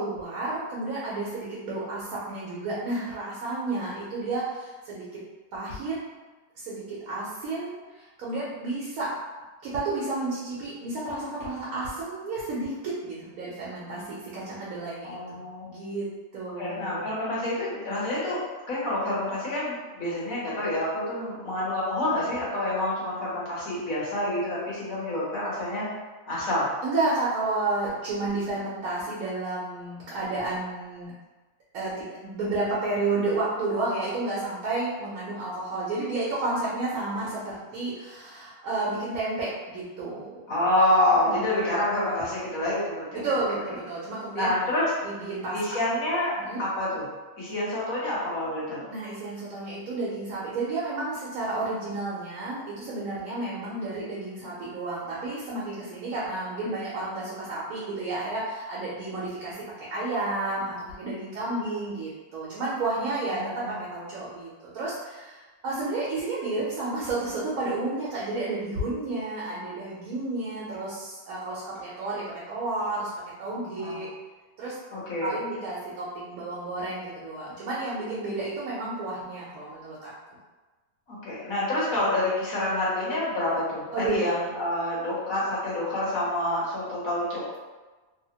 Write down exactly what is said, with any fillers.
keluar, kemudian ada sedikit bau asapnya juga. Nah, rasanya itu dia sedikit pahit, sedikit asin, kemudian bisa kita tuh bisa mencicipi, bisa merasakan rasa asamnya sedikit gitu dari fermentasi si kacang kedelainya itu. Gitu. Oke, nah fermentasi itu rasanya tuh kayak kalau fermentasi kan biasanya nggak tahu ya, aku tuh mengandung alkohol nggak sih atau emang cuma fermentasi biasa gitu tapi sehingga menyebabkan rasanya asam? Enggak, Kak, kalau cuma difermentasi dalam keadaan eh, ti- beberapa periode waktu doang ya itu nggak sampai mengandung alkohol. Jadi dia itu konsepnya sama seperti eh, bikin tempe gitu. Oh, jadi lebih ke arah fermentasi kedelai gitu berarti. Betul, betul, betul. Cuma Nah, kemudian terus dibikin pasta. isiannya Hmm? apa tuh? Isian sotonya apa kalau boleh tahu? Nah, isian sotonya itu daging sapi. Jadi dia memang secara originalnya itu sebenarnya memang dari daging sapi doang. Tapi semakin kesini karena mungkin banyak orang nggak suka sapi gitu ya, akhirnya ada dimodifikasi pakai ayam atau pakai daging kambing gitu. Cuman kuahnya ya tetap pakai tauco gitu. Terus eh, sebenarnya isinya mirip sama soto-soto pada umumnya, Kak. Jadi ada bihunnya, ada dagingnya, terus eh, kalau suka pakai telur ya pakai telur, terus pakai toge. Terus Oke. paling dikasih topping bawang goreng gitu doang. Cuman yang bikin beda itu memang kuahnya kalau menurut aku. Oke. Nah, terus kalau dari kisaran harganya berapa tuh? Oh Tadi iya. yang eh, dokar, sate dokar sama soto tauco.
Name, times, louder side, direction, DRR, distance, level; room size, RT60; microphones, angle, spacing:
voice 1, 0.0-5.2 5.5-5.9 6.6-9.1 9.6-15.4 15.7-16.1 16.3-17.0 26.8-31.1 31.7-31.9 32.2-40.4 41.2-41.4 43.1-44.5 45.0-45.6 46.4-46.6 48.9-63.6 63.9-73.1 73.4-74.1 74.6-74.8 75.2-80.1 83.9-84.1, right 2 dB, 85° right, -7 dB, 1.2 m, -31 dB
voice 2, 15.0-15.7 16.6-18.4 18.7-25.9 26.3-26.7 40.5-43.4 44.4-44.9 45.5-46.3 46.6-47.0 47.4-48.8 63.4-63.6 73.8-74.0 74.9-75.3 81.1-87.4, left 1 dB, 70° left, -8 dB, 1.5 m, -27 dB
3.4 x 2.0 x 2.8 m, 1.3 s
omnidirectional pair, 1.5 m